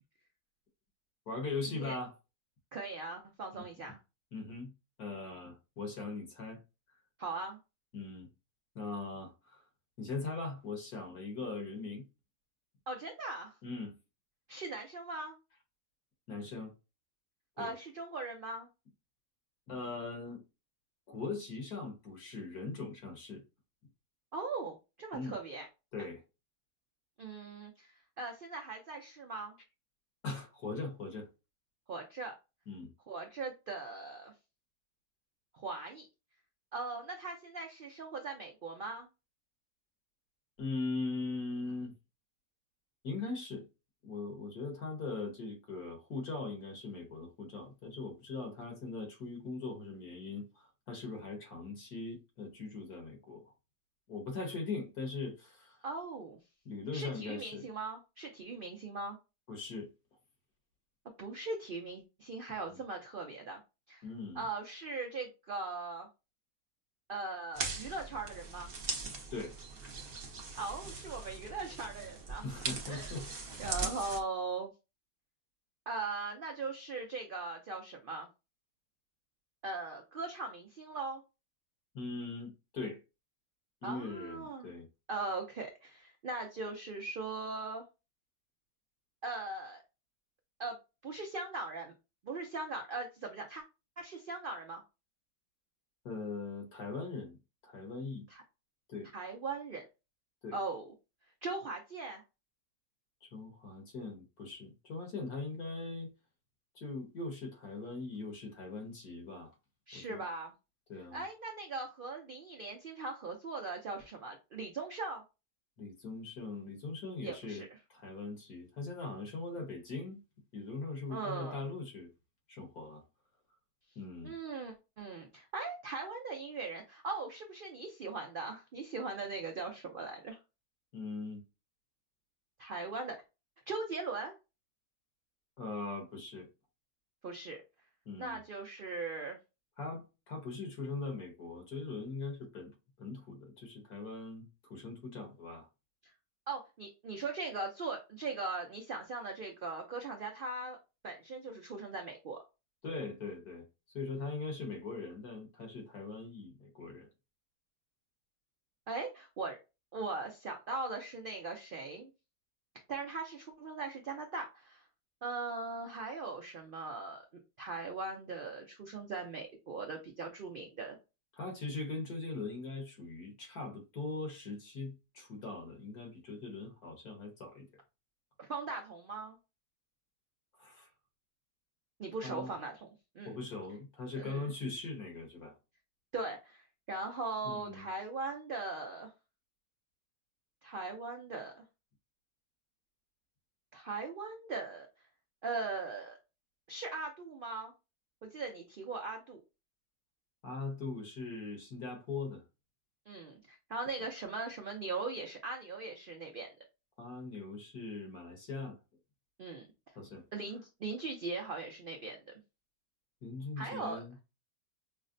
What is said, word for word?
玩个游戏你吧。可以啊，放松一嗯下。嗯哼，呃，我想你猜。好啊，嗯，那你先猜吧。我想了一个人名。哦，真的啊嗯，是男生吗？男生，呃，对。是中国人吗？呃，国籍上不是，人种上是。哦，这么特嗯，别。对。嗯，呃，现在还在世吗？活着活着。活着，嗯，活着的华裔。呃，那他现在是生活在美国吗？嗯，应该是。我我觉得他的这个护照应该是美国的护照，但是我不知道他现在出于工作或者什么原因，他是不是还长期呃居住在美国，我不太确定，但是哦，理论上应是体育明星该是。吗？是体育明星吗？不是。呃，不是体育明星，还有这嗯么特别的。嗯，呃，是这个呃娱乐圈儿的人吗？对。哦，是我们娱乐圈儿的人呢。然后呃，那就是这个叫什么？呃，歌唱明星喽。嗯，对。音乐人，哦对。，OK，那就是说，呃呃，不是香港人，不是香港，呃，怎么讲？他他是香港人吗？呃，台湾人，台湾裔。台对台湾人。对。哦，周华健。周华健不是，周华健他应该就又是台湾裔又是台湾籍吧？我觉得。是吧？对啊。哎，那那个和林忆莲经常合作的叫什么？李宗盛李宗盛，李宗盛也也不是。是台湾籍，他现在好像生活在北京。李宗盛是不是搬到大嗯陆去生活了？嗯，嗯嗯，哎，台湾的音乐人哦，是不是你喜欢的？你喜欢的那个叫什么来着？嗯，台湾的周杰伦？呃，不是。不是，那嗯，就是他他不是出生在美国，周杰伦应该是本本土的，就是台湾土生土长的吧？哦，你你说这个做这个你想象的这个歌唱家，他本身就是出生在美国。对对对，所以说他应该是美国人，但他是台湾裔美国人。哎，我我想到的是那个谁，但是他是出生在是加拿大。嗯，还有什么嗯台湾的出生在美国的比较著名的？他其实跟周杰伦应该属于差不多时期出道的，应该比周杰伦好像还早一点儿。方大同吗？你不熟方他大同？我不嗯熟，他是刚刚嗯，去世那个是吧？对。然后嗯，台湾的台湾的台湾的，呃，是阿杜吗？我记得你提过阿杜。阿杜是新加坡的。嗯，然后那个什么什么牛也是阿牛也是那边的。阿牛是马来西亚的，嗯，好像。林林俊杰好像也是那边的。林俊还有杰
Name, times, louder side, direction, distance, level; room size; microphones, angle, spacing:
voice 1, 1.3-2.1 3.5-3.7 4.3-4.7 5.0-6.6 7.9-8.3 8.8-9.6 10.0-12.0 13.6-13.9 16.3-16.7 17.6-17.7 19.7-20.4 21.1-23.4 25.1-25.4 25.9-26.2 30.2-31.3 32.7-32.9 40.6-41.9 43.0-43.7 44.0-53.5 54.1-55.9 56.7-57.6 59.5-59.9 62.5-62.8 64.0-64.5 69.3-69.6 72.4-73.3 81.9-83.0 83.8-84.9 96.1-97.4 97.6-98.3 98.9-99.1 100.4-100.6 103.2-106.1 106.8-109.5 109.9-110.2 110.9-111.2 115.8-117.6 117.9-120.2 120.5-122.1 122.5-123.0 124.0-124.4 130.9-131.4 135.6-136.5 138.1-138.4 139.8-142.7 143.0-145.7 152.8-153.7 153.9-157.1 171.4-177.7 180.6-180.9 182.2-182.5 183.3-185.6 187.4-187.9 200.4-202.4 207.0-208.8 210.0-210.3 213.2-214.2, left 3 dB, 70° left, 1.8 m, -41 dB
voice 2, 2.7-4.0 7.2-7.6 12.9-13.5 14.5-15.3 17.6-18.7 24.3-25.7 27.2-29.6 31.9-32.3 33.1-34.3 35.5-36.1 36.7-39.1 55.8-56.4 56.9-59.2 61.2-63.6 63.9-64.0 64.4-66.1 67.1-68.7 70.5-72.4 72.9-73.3 73.6-74.7 75.9-78.3 79.6-81.2 83.8-84.7 85.1-87.8 89.2-89.8 90.6-90.8 91.0-91.9 92.2-93.6 94.0-94.8 98.3-98.4 99.1-99.9 100.5-100.8 101.4-102.2 109.9-110.5 111.1-115.2 117.2-117.7 121.1-121.6 124.2-130.4 132.6-133.2 133.7-134.3 137.2-137.6 138.2-139.4 146.0-146.1 146.5-150.8 151.0-152.4 158.9-159.6 159.9-162.1 162.9-164.8 165.2-167.2 167.6-171.0 178.4-179.4 182.0-182.9 183.2-183.4 184.2-184.5 186.1-189.1 190.6-191.6 193.7-194.9 195.4-196.2 196.7-197.7 198.2-199.4 203.1-206.5 209.4-209.7 210.3-212.3 213.6-214.0, right 3 dB, 75° right, 0.4 m, -40 dB
sound 1, 67.5-74.2, right 4 dB, 45° right, 0.8 m, -40 dB
5.5 x 2.1 x 2.6 m
omnidirectional pair, 1.7 m